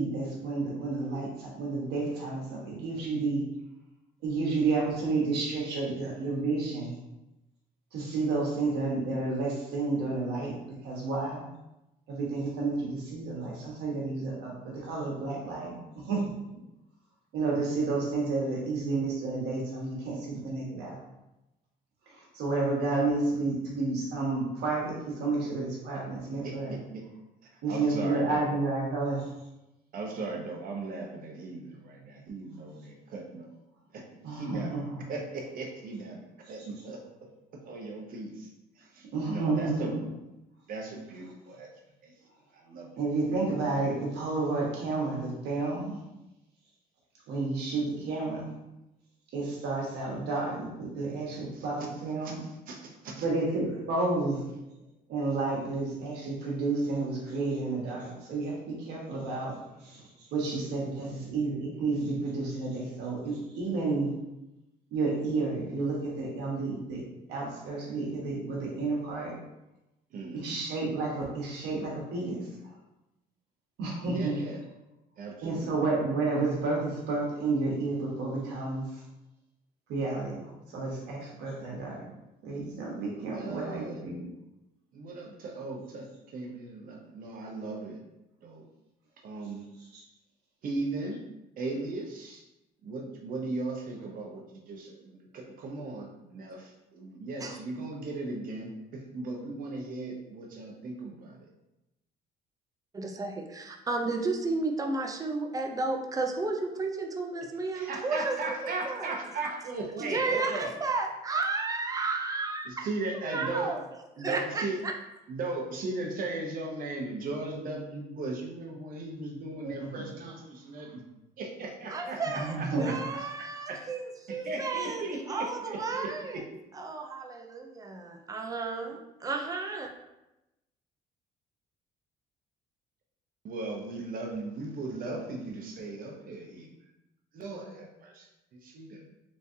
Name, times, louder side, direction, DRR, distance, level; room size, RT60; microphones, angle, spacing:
voice 1, 0.0-3.4 4.2-7.0 7.9-11.4 12.1-15.7 16.1-16.3 17.3-21.0 22.1-26.8 27.6-29.3 34.2-35.0 39.1-39.9 42.9-46.0 47.3-48.5 49.3-52.4 53.2-54.4 55.1-64.2 64.9-67.0 67.3-69.3 70.3-72.5 73.8-74.3 75.4-79.0 79.9-82.0 82.4-84.2 89.9-90.0 119.8-120.1 122.3-122.9, right 3 dB, 80° right, -3 dB, 1.3 m, -31 dB
voice 2, 26.4-27.0 27.4-28.5 29.9-33.5 33.9-34.0 34.3-37.0 37.6-38.5 38.8-39.9 40.7-41.7 42.0-42.1 42.5-42.9 51.5-51.7 52.2-53.2 70.1-70.6 74.0-74.6 75.2-75.7 83.3-84.0 84.9-88.0 88.4-88.6 89.2-89.6 90.6-91.2 91.6-92.4 92.8-101.5 107.7-110.7 112.7-113.7 114.2-114.8 115.3-121.0 121.4-123.8 124.3-126.1 133.4-136.7 137.3-139.1, right 3 dB, 55° right, 0 dB, 0.8 m, -37 dB
voice 3, 102.9-109.1 110.0-112.9 113.1-113.8 114.2-114.9 121.9-126.4 126.7-129.9, right 3 dB, 20° right, 3 dB, 0.5 m, -33 dB
3.5 x 3.1 x 2.7 m, 0.94 s
cardioid pair, 110°, 17 cm